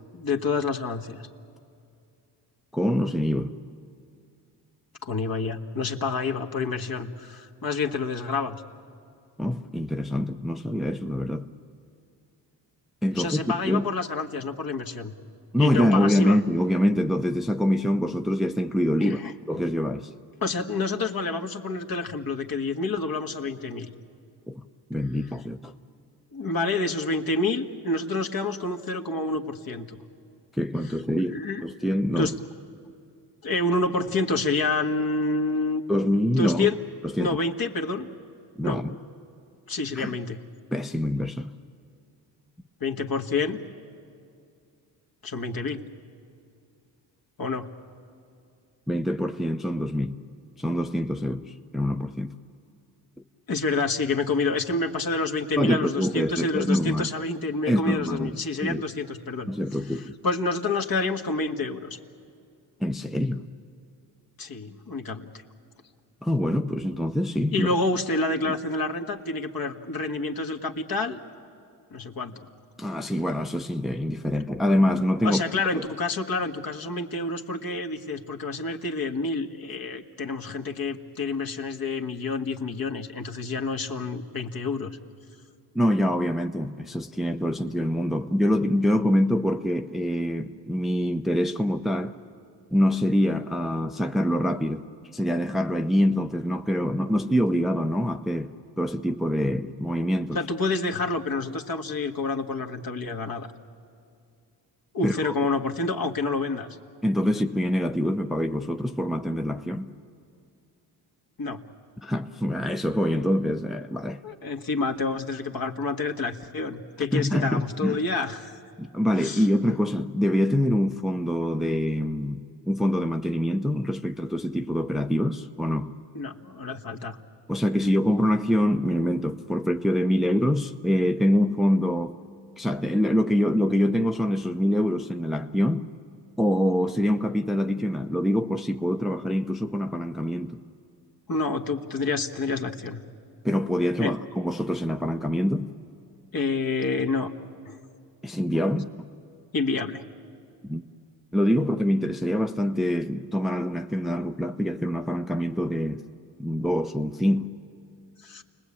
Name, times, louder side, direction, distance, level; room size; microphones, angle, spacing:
voice 1, 0.1-1.2 5.0-8.6 13.2-15.1 15.6-16.4 19.0-19.3 20.4-23.9 26.3-30.0 31.3-31.6 32.2-32.3 33.4-35.8 36.4-36.8 37.2-38.1 38.6-39.0 39.7-40.4 42.8-43.6 45.2-45.8 47.4-47.7 53.5-59.5 60.2-62.0 64.4-65.3 67.5-71.2 71.9-72.5 75.2-85.0 100.3-103.5 104.9-106.8 111.4-111.6 114.2-118.6 119.2-119.5 126.1-127.2 141.3-143.0 144.0-144.2 146.3-147.3 147.7-147.8 149.5-150.0 158.2-158.4, left 3 dB, 45° left, 1.8 m, -28 dB
voice 2, 2.7-3.6 9.4-11.5 13.0-13.9 15.5-19.2 19.5-20.1 24.5-24.6 24.9-25.7 30.5-32.3 35.9-36.7 37.0-37.4 38.6-38.9 39.9-40.2 40.7-41.5 48.9-50.2 50.6-52.4 55.6-57.1 57.7-58.8 59.5-60.2 62.8-63.5 66.2-67.7 68.4-68.5 72.8-75.4 85.7-92.2 92.7-94.8 95.1-100.4 105.0-105.3 107.0-109.9 112.0-114.2 117.1-118.2 118.8-125.9 127.5-132.2 132.6-135.9 136.4-140.6 143.4-145.7 148.2-148.9 150.6-150.8 151.3-156.0 156.4-157.6, equal, ahead, 0.8 m, -25 dB
29.5 x 20.0 x 8.6 m
supercardioid pair, 55°, 47 cm